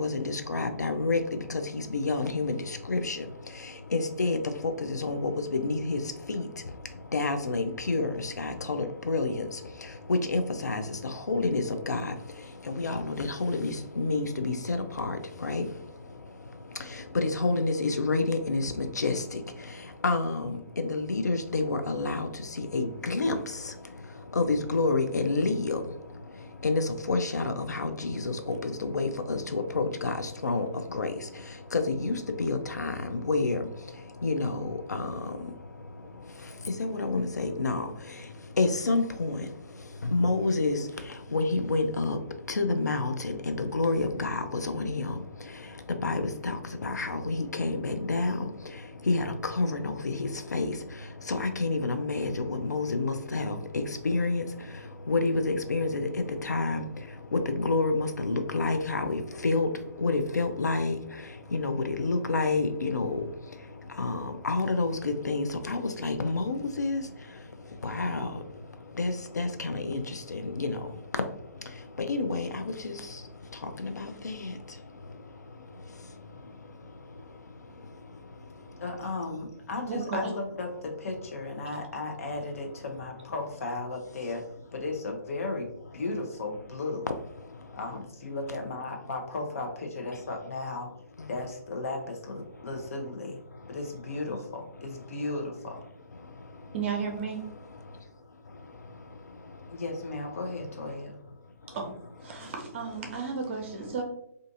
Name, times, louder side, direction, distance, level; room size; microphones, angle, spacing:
voice 1, 0.0-78.8 87.4-87.8 91.2-91.3 96.2-96.8 97.8-99.8 101.6-101.8 102.3-102.5, left 3 dB, 85° left, 0.4 m, -30 dB
voice 2, 78.8-84.4 84.7-85.7 85.9-87.1 87.7-90.9 91.3-93.4 93.7-95.8 99.7-101.2, left 2 dB, 55° left, 0.7 m, -35 dB
voice 3, 79.9-80.3 96.7-97.4 101.7-101.9 102.2-104.0, right 5 dB, 45° right, 0.7 m, -33 dB
2.5 x 2.5 x 2.6 m
figure-of-eight pair, 135°, 9 cm